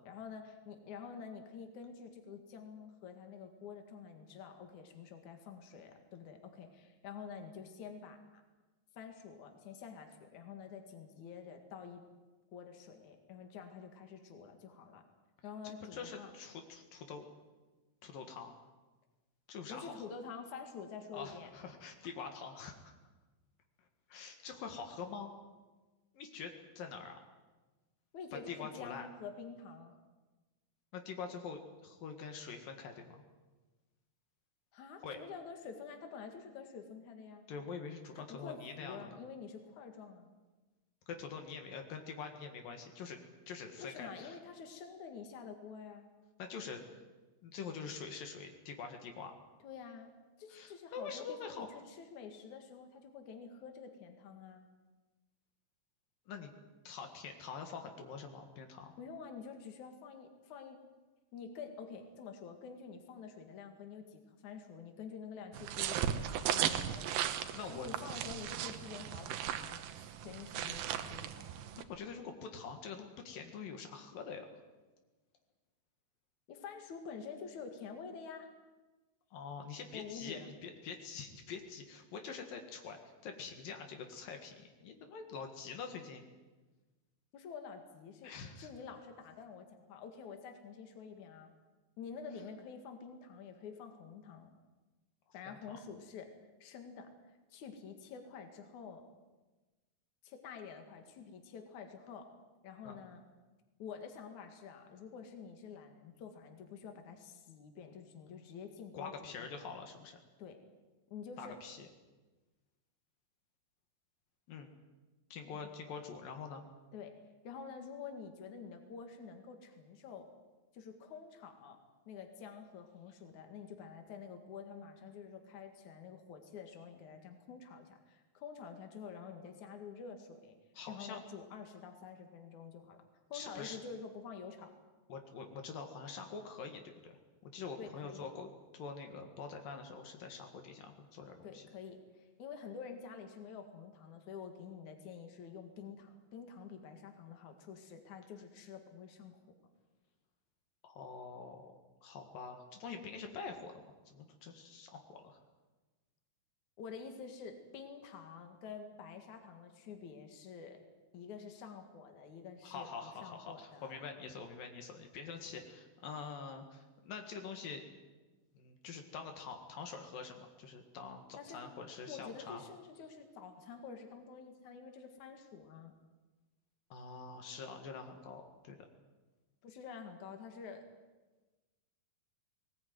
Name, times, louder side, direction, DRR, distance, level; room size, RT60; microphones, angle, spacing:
voice 1, 0.0-8.4 8.9-12.0 12.5-15.1 15.4-16.3 19.7-21.5 28.1-30.0 34.7-37.5 38.1-40.3 43.8-46.1 49.6-50.1 50.4-54.7 59.0-60.8 61.3-67.4 67.7-69.8 70.2-71.5 76.5-78.5 79.9-80.5 87.3-91.5 92.0-94.5 95.3-96.3 96.6-97.1 97.5-99.1 100.2-102.3 102.6-103.2 103.8-109.7 110.4-110.6 111.1-111.6 115.6-115.7 116.9-117.1 117.4-120.3 120.7-130.6 130.9-133.0 133.3-134.7 137.8-138.3 141.4-149.4 156.8-160.8 161.1-164.1 171.4-171.6 172.1-175.9 179.6-180.9, left 6 dB, 60° left, 5 dB, 3.2 m, -48 dB
voice 2, 15.6-17.3 18.0-18.6 19.5-20.0 21.1-22.9 24.1-25.3 26.2-27.2 28.5-29.1 30.9-33.2 35.0-35.2 37.5-39.1 41.1-43.2 43.5-44.4 46.4-46.8 47.4-49.4 50.5-51.7 56.3-56.5 56.9-58.9 67.5-67.9 70.6-70.9 71.8-74.5 79.3-83.0 83.2-86.2 88.2-88.7 95.5-95.8 102.8-103.0 108.9-110.2 111.4-111.9 114.5-114.7 115.3-116.6 130.8-131.2 133.3-133.8 135.1-138.5 138.7-141.6 150.8-151.7 152.0-155.4 162.6-167.8 168.6-172.6 176.9-178.8, left 5 dB, 80° left, 5 dB, 3.5 m, -45 dB
sound 1, 65.5-71.8, right 10 dB, 85° right, 2.9 m, -37 dB
20.0 x 19.0 x 9.4 m, 1.2 s
omnidirectional pair, 4.0 m